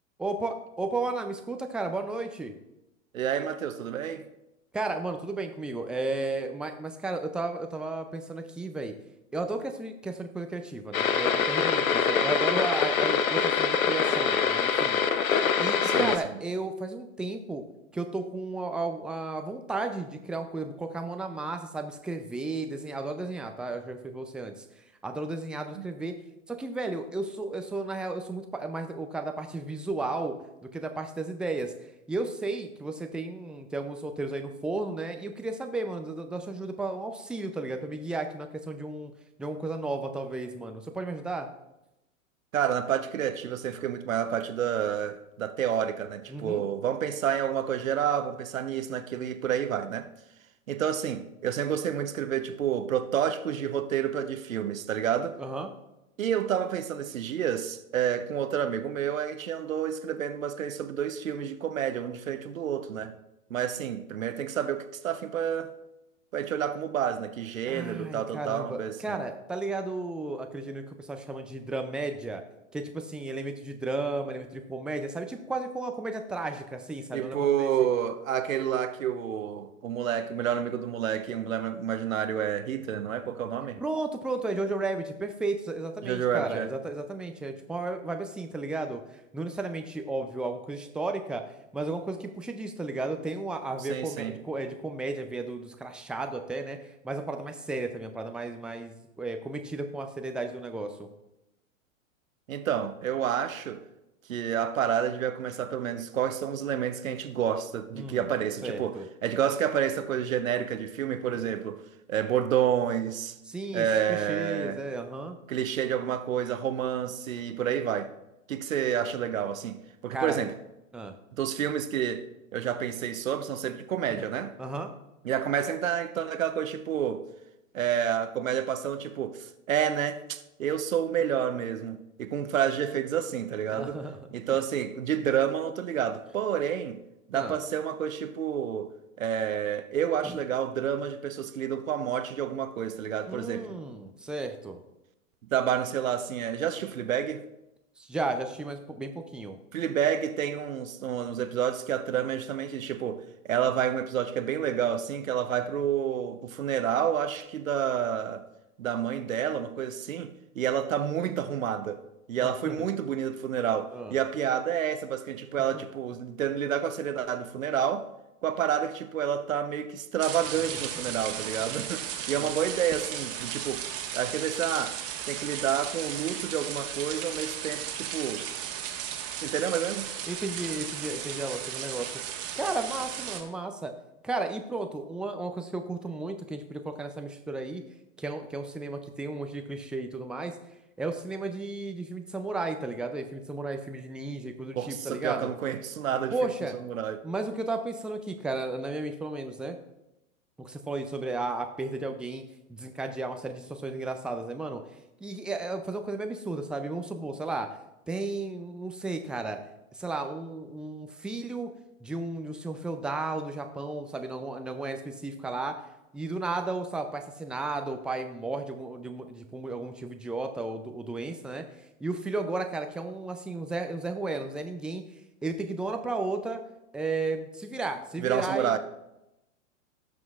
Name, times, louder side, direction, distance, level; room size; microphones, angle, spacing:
voice 1, 0.2-2.5 4.7-8.9 9.3-15.0 15.6-17.6 17.9-24.6 25.0-26.2 26.5-30.3 30.6-31.7 32.1-39.1 39.4-41.5 46.3-46.6 55.4-55.7 67.7-72.4 72.7-77.7 83.8-89.0 89.3-91.4 91.7-96.8 97.0-101.1 107.9-108.3 108.6-109.1 113.5-115.4 120.1-120.4 120.9-121.1 124.1-124.2 124.6-124.9 133.7-134.2 134.5-134.6 137.3-137.6 140.2-140.4 143.3-144.8 148.0-149.6 162.4-162.8 163.9-164.1 165.7-165.8 170.7-171.2 172.4-172.5 180.3-182.2 182.6-183.9 184.2-187.8 188.2-190.6 191.0-195.5 196.3-196.8 197.2-199.8 200.6-202.4 202.7-204.8 205.2-207.7 208.1-209.6 209.9-211.7 212.0-215.8 216.1-221.7 222.0-225.0 225.4-226.6 226.9-228.8, right 2 dB, ahead, 0.4 m, -34 dB
voice 2, 3.1-4.2 15.8-16.1 25.7-25.9 42.5-50.1 50.7-55.4 56.2-63.2 63.5-65.8 66.3-69.2 77.1-83.8 86.0-86.7 93.8-94.3 102.5-103.8 104.3-113.3 113.7-114.8 115.5-118.1 118.5-119.8 120.0-120.5 121.3-124.5 125.2-127.3 127.7-134.0 134.3-137.0 137.3-143.8 145.5-147.4 149.7-158.4 158.8-162.0 162.3-168.1 168.4-173.9 174.1-178.5 179.4-180.1 194.7-197.2 228.2-228.8, right 9 dB, 75° right, 0.9 m, -29 dB
sound 1, 10.9-16.2, left 6 dB, 85° left, 0.8 m, -24 dB
sound 2, 170.2-183.4, right 10 dB, 35° right, 1.3 m, -35 dB
18.0 x 6.1 x 2.4 m
hypercardioid pair, 105°, 40 cm